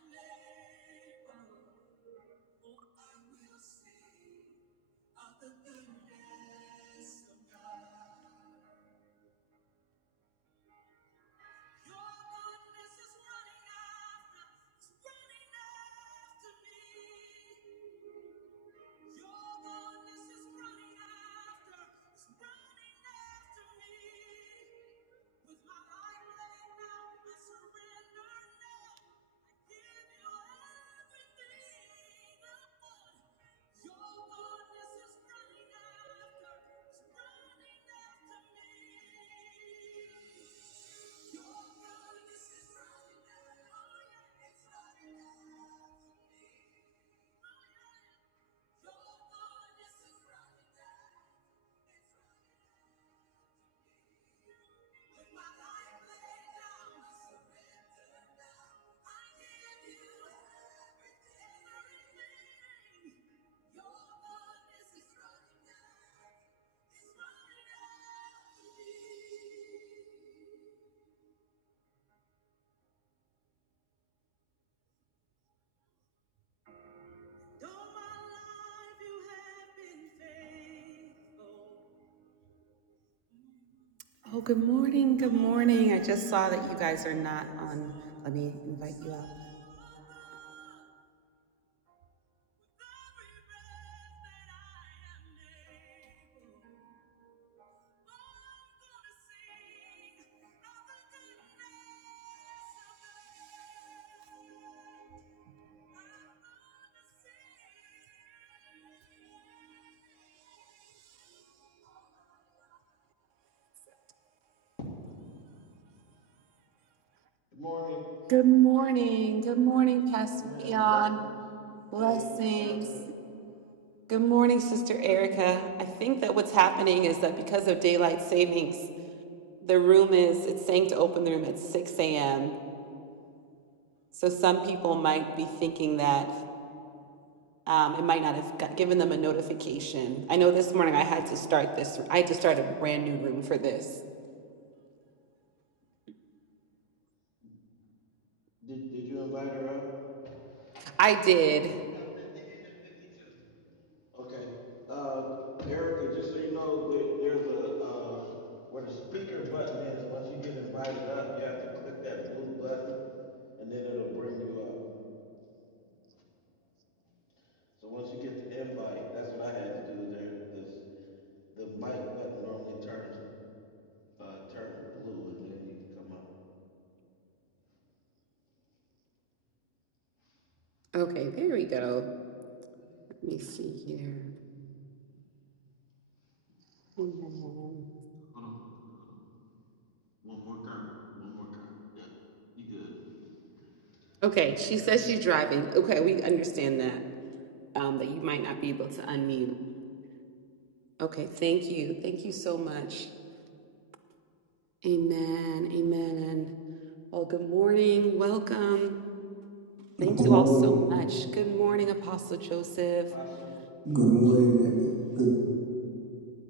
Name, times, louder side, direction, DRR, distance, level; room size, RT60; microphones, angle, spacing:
voice 1, 5.2-5.5 5.9-6.0 6.4-6.7 7.0-7.1 7.6-7.8 11.9-12.9 13.3-14.2 15.5-15.9 17.0-17.1 17.7-18.1 19.0-20.8 21.1-21.5 22.4-22.6 23.1-23.4 23.9-24.1 25.9-26.5 26.8-27.1 28.3-28.8 30.2-30.7 31.4-31.6 32.4-32.6 34.0-34.9 35.3-35.4 35.8-35.9 36.5-36.6 37.2-37.3 39.6-40.1 41.3-42.2 43.7-43.8 45.0-45.2 49.3-49.5 55.4-55.8 56.2-56.9 59.1-59.2 59.6-60.3 61.7-61.8 62.2-62.3 64.2-64.4 67.2-67.3 68.1-68.3 68.9-69.7 76.7-81.1 81.4-81.7 84.2-89.5 90.1-90.8 92.8-94.0 94.3-95.2 95.7-95.8 98.2-98.6 99.3-100.0 100.9-101.3 101.6-101.7 102.0-102.7 103.0-103.1 103.5-103.9 104.5-105.0 106.1-106.2 118.3-120.3 120.6-121.2 121.9-122.8 124.1-128.8 129.6-132.6 134.2-136.4 137.7-143.9 151.0-151.8 180.9-182.1 183.2-184.3 187.0-187.8 194.2-197.0 197.7-199.6 201.0-203.1 204.8-206.5 207.1-209.0 210.0-213.1, right 9 dB, 75° right, 11 dB, 0.9 m, -29 dB
voice 2, 117.5-118.0 120.3-121.3 121.9-123.0 147.4-147.5 148.6-149.9 150.2-151.0 151.9-163.0 163.6-165.1 166.1-166.3 167.4-167.5 167.8-171.1 171.5-173.3 174.2-176.2 182.8-184.0 184.3-185.2 186.8-187.2 187.6-187.9 188.3-189.2 190.2-190.9 191.1-192.1 192.6-194.2 194.8-194.9 213.1-213.6, left 1 dB, 85° left, -2 dB, 2.5 m, -38 dB
voice 3, 210.0-210.9 213.8-215.3, right 3 dB, 25° right, -1 dB, 2.1 m, -23 dB
9.1 x 8.7 x 8.7 m, 2.6 s
omnidirectional pair, 1.3 m